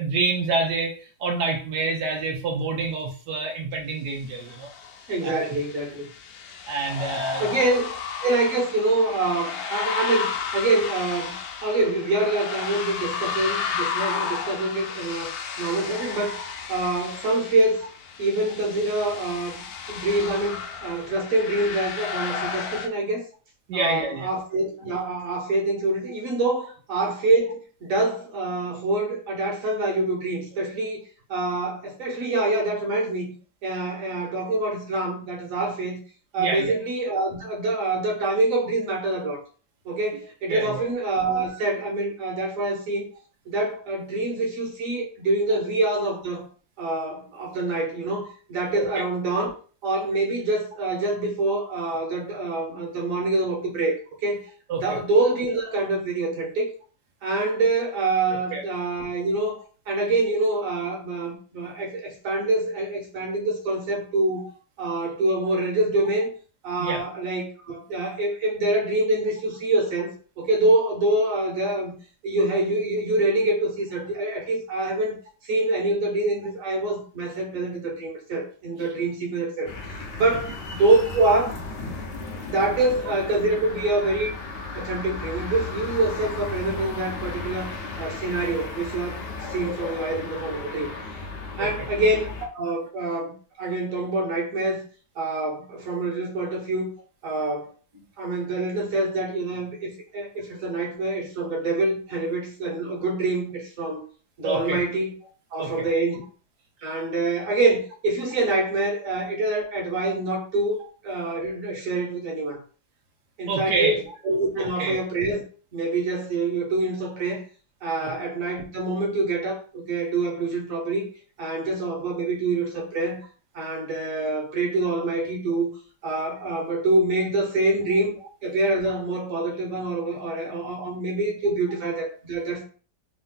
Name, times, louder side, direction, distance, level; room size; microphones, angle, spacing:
voice 1, 0.0-4.7 5.2-5.5 6.7-7.4 23.7-24.3 36.4-36.8 40.5-40.8 48.8-48.9 54.7-55.0 58.5-58.6 64.4-64.5 66.8-67.0 91.6-91.7 104.4-104.8 105.6-105.9 113.5-114.0 114.6-115.0 118.0-118.1, right 3 dB, 90° right, 1.3 m, -27 dB
sound 1, 4.5-22.9, left 6 dB, 75° left, 1.0 m, -33 dB
voice 2, 5.1-6.0 7.4-17.9 18.2-23.2 23.7-31.0 31.3-33.3 33.6-36.0 36.3-39.4 39.8-43.1 43.5-46.4 46.8-49.5 49.8-54.4 54.8-56.7 57.2-59.6 59.9-64.5 64.8-66.3 66.6-71.9 72.2-75.1 75.4-79.7 80.2-81.5 82.5-84.3 84.7-87.7 88.0-90.9 91.6-94.8 95.1-96.9 97.2-104.0 104.4-105.1 105.5-106.2 106.8-110.8 111.0-112.6 113.4-115.4 115.7-117.4 117.8-121.1 121.4-123.2 123.5-125.7 126.0-128.1 128.4-132.6, right 2 dB, 55° right, 1.6 m, -25 dB
sound 2, 79.7-92.5, left 3 dB, 55° left, 0.7 m, -35 dB
3.5 x 2.6 x 3.8 m
omnidirectional pair, 1.7 m